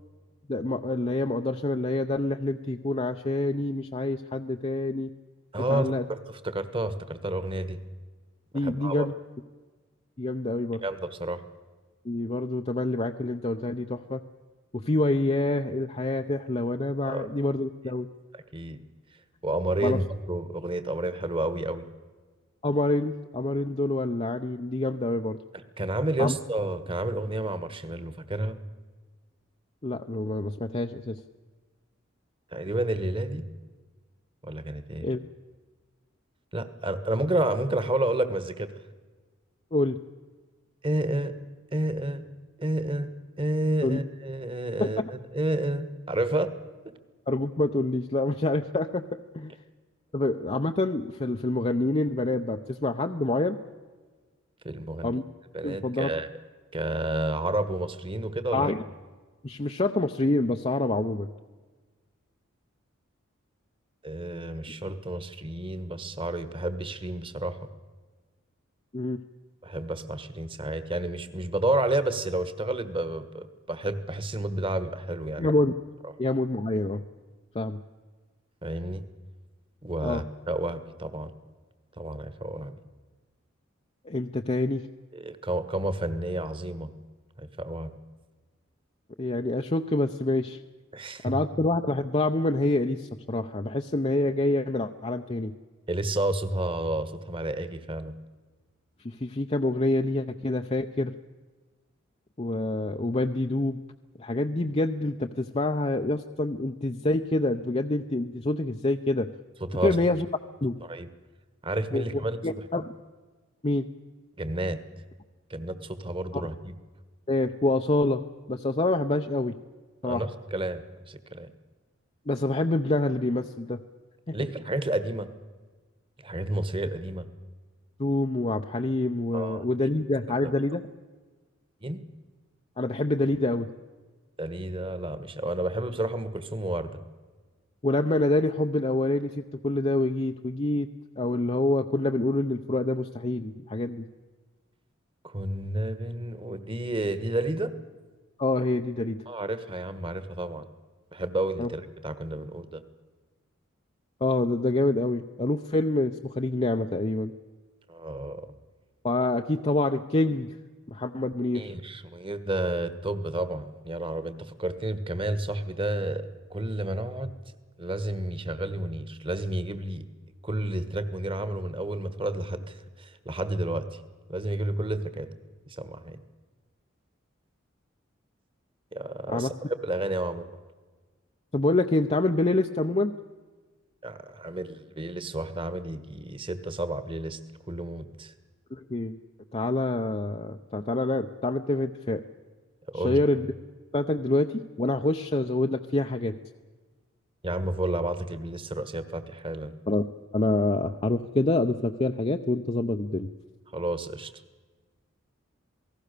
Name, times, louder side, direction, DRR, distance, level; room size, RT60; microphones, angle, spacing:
voice 1, 0.5-5.1 5.7-6.0 8.5-9.1 10.2-10.8 12.0-14.2 14.7-18.1 19.8-20.0 22.6-25.4 26.2-26.3 29.8-31.2 35.0-35.2 39.7-40.0 43.8-44.0 44.8-44.9 47.3-49.5 50.1-53.6 55.0-55.2 55.6-56.1 58.5-58.8 59.4-61.3 68.9-69.2 75.4-75.7 76.2-77.0 77.5-77.8 80.0-80.2 84.0-84.9 89.2-90.6 91.2-95.5 99.0-101.1 102.4-103.8 104.2-109.3 109.8-110.3 110.6-110.8 111.9-112.0 112.4-112.9 113.6-113.9 116.3-116.5 117.3-118.2 118.5-119.6 120.0-120.2 122.3-123.8 124.3-124.4 128.0-130.8 132.8-133.7 137.8-140.9 141.2-144.0 148.4-149.2 151.6-151.7 154.2-157.3 159.0-160.6 160.9-161.6 179.3-179.5 181.5-183.1 188.7-189.2 189.5-192.2 192.9-193.5 193.9-196.3 199.9-200.0 200.3-203.3, left 2 dB, 30° left, 5 dB, 0.7 m, -26 dB
voice 2, 5.5-7.8 8.6-9.1 10.8-11.4 17.0-17.3 18.3-18.8 19.4-21.9 25.8-28.6 32.5-33.5 34.4-35.1 36.5-38.7 40.8-41.3 41.7-42.3 42.6-46.5 54.6-55.1 55.5-56.3 56.7-58.7 64.0-67.6 69.6-75.5 78.6-79.0 79.8-81.3 82.0-82.7 85.1-86.9 87.4-87.9 90.9-91.4 95.9-98.1 109.6-109.9 110.8-111.1 111.6-112.4 112.7-112.9 114.4-114.8 115.5-116.7 120.0-121.5 124.3-125.3 126.2-127.3 129.3-129.6 130.3-130.5 131.8-132.0 134.4-136.9 145.2-147.7 149.3-150.6 151.1-152.8 157.9-158.5 161.5-167.3 167.8-170.0 170.4-174.0 174.3-175.3 175.7-176.2 178.9-180.5 184.0-187.4 187.7-188.3 192.9-193.3 197.4-199.8 203.7-204.3, right 1 dB, 25° right, 12 dB, 1.4 m, -30 dB
28.0 x 19.0 x 6.8 m, 1.4 s
head